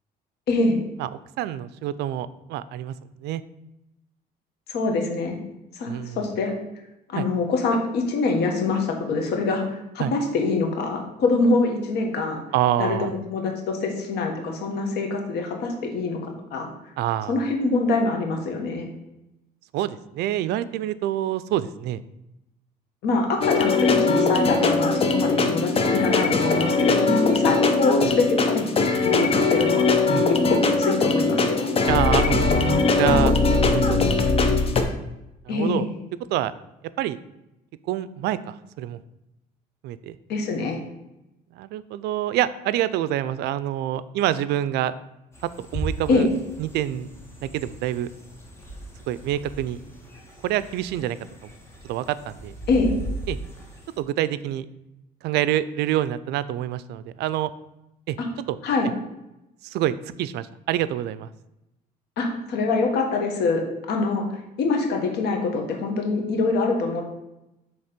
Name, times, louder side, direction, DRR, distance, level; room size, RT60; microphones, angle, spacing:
voice 1, 1.0-2.9 3.2-3.4 5.9-6.2 7.1-7.3 10.0-10.1 12.5-13.1 17.0-17.3 19.7-22.0 30.1-30.3 31.9-32.5 32.9-33.3 33.7-34.1 35.5-35.9 36.3-36.5 37.0-37.2 37.9-39.0 39.8-40.2 41.5-44.9 45.6-46.3 46.6-47.1 47.4-48.1 49.1-49.8 50.4-51.2 51.4-51.5 51.9-52.5 53.3-53.4 54.0-54.7 55.2-57.5 58.1-58.2 58.5-58.6 59.6-61.3, right 12 dB, 80° right, 15 dB, 0.4 m, -26 dB
voice 2, 4.7-5.4 5.7-6.5 7.1-12.4 12.8-16.2 16.5-16.7 17.3-18.9 23.0-28.7 29.0-29.9 30.5-31.7 35.5-35.9 40.3-40.8 46.1-46.3 52.7-52.9 58.2-58.3 58.6-58.9 62.2-64.2 64.6-67.0, left 3 dB, 75° left, 3 dB, 1.3 m, -24 dB
sound 1, 23.4-34.8, left 3 dB, 35° left, 0.7 m, -20 dB
sound 2, 45.3-54.0, right 1 dB, 15° left, 1.4 m, -37 dB
7.0 x 3.4 x 5.1 m, 0.91 s
cardioid pair, 110°, 17 cm